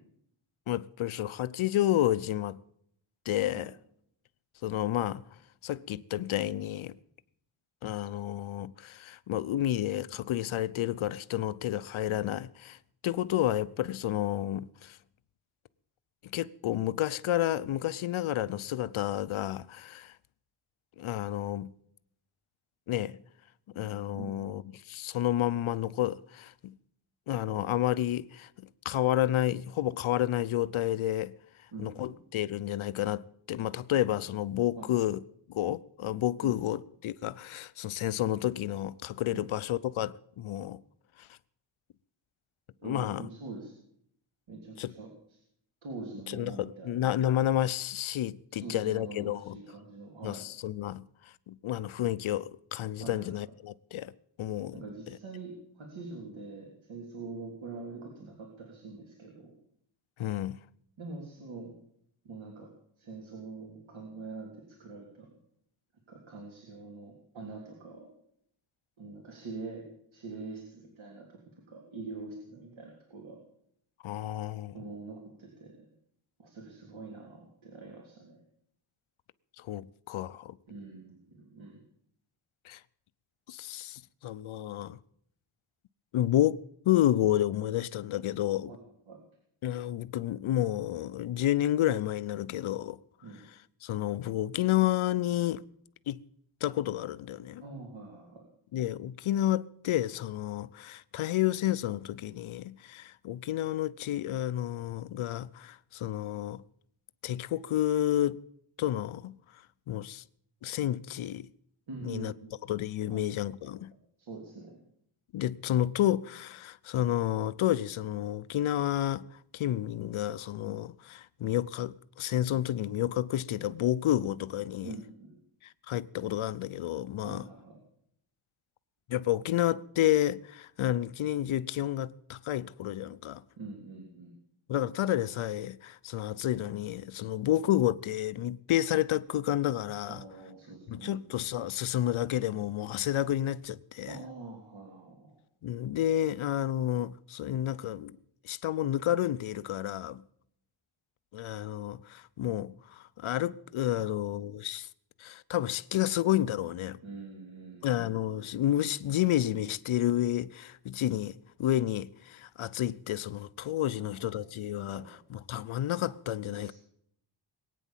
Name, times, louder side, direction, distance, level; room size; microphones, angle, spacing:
voice 1, 0.7-2.6 3.3-3.7 4.6-5.2 5.6-6.9 7.8-12.8 13.0-15.0 16.3-20.1 21.0-21.7 22.9-23.2 23.8-24.6 24.9-26.7 27.3-28.5 28.8-31.3 31.8-35.2 35.5-40.8 42.8-43.2 44.8-44.9 46.3-49.6 50.2-51.0 51.5-54.1 54.4-54.8 60.2-60.6 74.0-74.7 79.6-80.6 82.7-82.8 83.5-85.0 86.1-86.6 86.8-88.7 89.6-93.0 93.8-95.6 96.1-96.2 96.6-97.6 98.7-106.6 107.2-108.4 108.8-109.3 109.9-110.2 110.6-111.5 112.0-112.3 112.7-113.9 115.3-119.2 119.5-124.9 125.9-127.4 129.1-133.4 134.7-140.2 140.9-144.2 145.6-148.1 148.4-150.2 151.3-154.9 155.2-157.0 157.8-161.3 161.6-166.7, left 12 dB, 85° left, 0.7 m, -30 dB
voice 2, 24.1-24.5 31.7-32.4 34.7-35.1 36.4-36.5 39.3-39.7 42.8-43.7 44.5-45.4 45.8-47.0 48.5-50.5 53.0-53.4 54.7-59.6 61.0-61.7 62.2-62.7 63.0-65.3 66.1-68.1 69.0-69.8 70.1-73.4 74.7-75.9 76.4-78.4 80.7-81.8 88.7-88.8 89.1-89.2 93.2-93.4 97.6-98.4 111.9-112.5 113.1-113.2 114.2-114.8 124.8-125.4 127.2-127.8 133.6-134.3 140.1-141.2 144.1-145.4 153.9-154.3 157.0-158.1 163.9-164.5 164.9-165.2 166.4-166.7, right 3 dB, 75° right, 3.4 m, -44 dB
21.0 x 9.3 x 7.4 m
wide cardioid pair, 180°, 47 cm